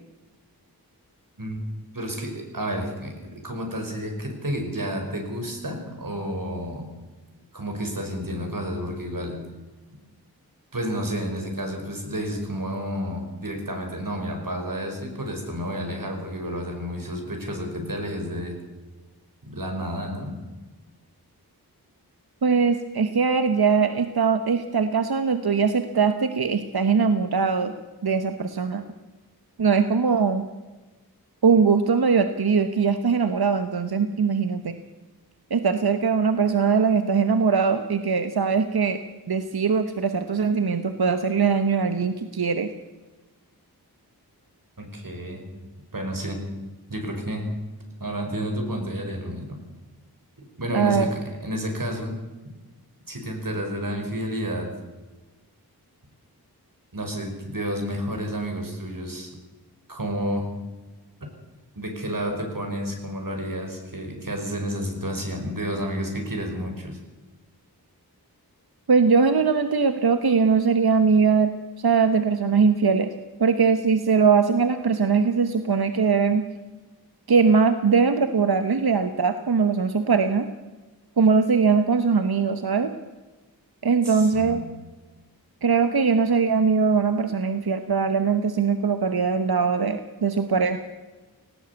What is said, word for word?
Mm, pero es que, a ver, eh, como tal sería que te, ya te gusta o como que estás sintiendo cosas, porque igual, pues no sé, en ese caso, pues le dices como directamente, no, mira, pasa eso y por esto me voy a alejar, porque igual va a ser muy sospechoso que te alejes de la nada, ¿no? Pues es que, a ver, ya está, está el caso donde tú ya aceptaste que estás enamorado de esa persona. No es como un gusto medio adquirido, es que ya estás enamorado, entonces imagínate estar cerca de una persona de la que estás enamorado y que sabes que decir o expresar tus sentimientos puede hacerle daño a alguien que quieres. Ok, bueno, sí, yo creo que ahora entiendo tu punto y haría lo mismo. Bueno, en ese, Ah, ca- en ese caso, si te enteras de la infidelidad, no sé, de dos mejores amigos tuyos, ¿cómo, de qué lado te pones? ¿Cómo lo harías? ¿Qué, qué haces en esa situación? De dos amigos que quieres muchos. pues yo genuinamente yo creo que yo no sería amiga de, o sea, de personas infieles, porque si se lo hacen a las personas que se supone que deben, que más deben procurarles lealtad, como lo son su pareja, como lo serían con sus amigos, ¿sabes? Sí. Entonces, creo que yo no sería amigo de una persona infiel, probablemente sí me colocaría del lado de, de su pareja.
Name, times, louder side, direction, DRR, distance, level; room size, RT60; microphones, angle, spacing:
voice 1, 1.9-6.9 7.5-9.4 10.7-18.6 19.4-20.4 44.8-45.5 45.9-46.4 46.9-47.5 48.0-49.6 50.4-52.2 53.1-54.8 56.9-59.3 59.9-60.5 61.8-67.0 84.0-84.7, equal, 60° right, 3 dB, 5.3 m, -30 dB
voice 2, 22.4-27.7 28.0-28.8 29.6-30.4 31.4-34.7 35.5-39.0 39.3-42.7 50.7-51.1 68.9-71.5 71.8-73.1 73.4-76.4 77.3-80.5 81.2-82.9 83.8-84.6 85.6-90.8, right 5 dB, 75° right, 9 dB, 1.2 m, -21 dB
18.5 x 17.0 x 8.3 m, 1.2 s
wide cardioid pair, 45°, 38 cm